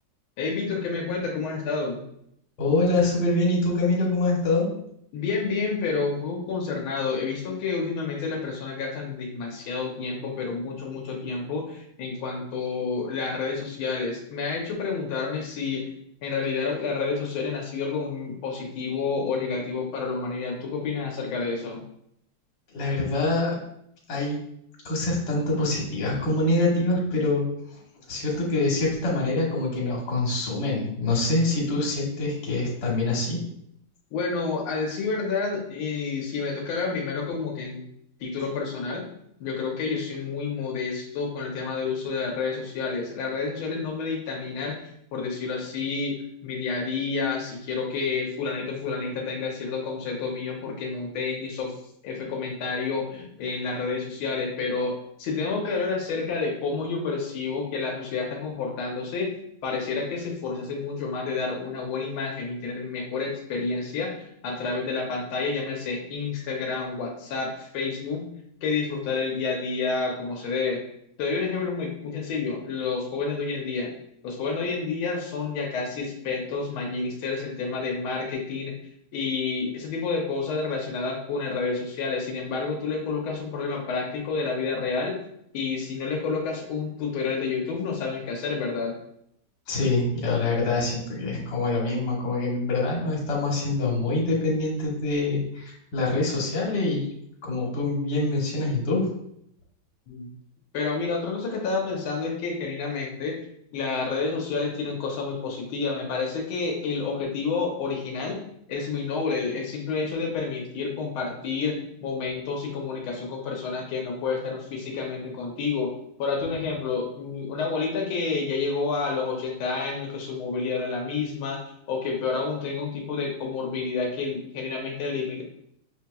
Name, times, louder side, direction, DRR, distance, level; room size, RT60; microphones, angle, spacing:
voice 1, 0.4-2.0 5.1-15.9 16.2-21.8 34.1-37.8 38.2-39.1 39.4-44.8 45.1-46.2 46.4-51.7 52.0-54.9 55.2-59.3 59.6-68.3 68.6-70.8 71.2-73.9 74.2-78.7 79.1-85.1 85.5-89.0 100.1-100.3 100.7-103.4 103.7-108.4 108.7-115.9 116.2-121.6 121.9-125.4, left 4 dB, 90° left, 0 dB, 1.6 m, -29 dB
voice 2, 2.6-4.7 22.7-23.6 24.1-24.4 24.9-27.5 28.1-33.4 89.7-97.1 97.4-99.1, left 2 dB, 60° left, -3 dB, 1.7 m, -25 dB
6.3 x 2.9 x 2.2 m, 0.74 s
omnidirectional pair, 2.2 m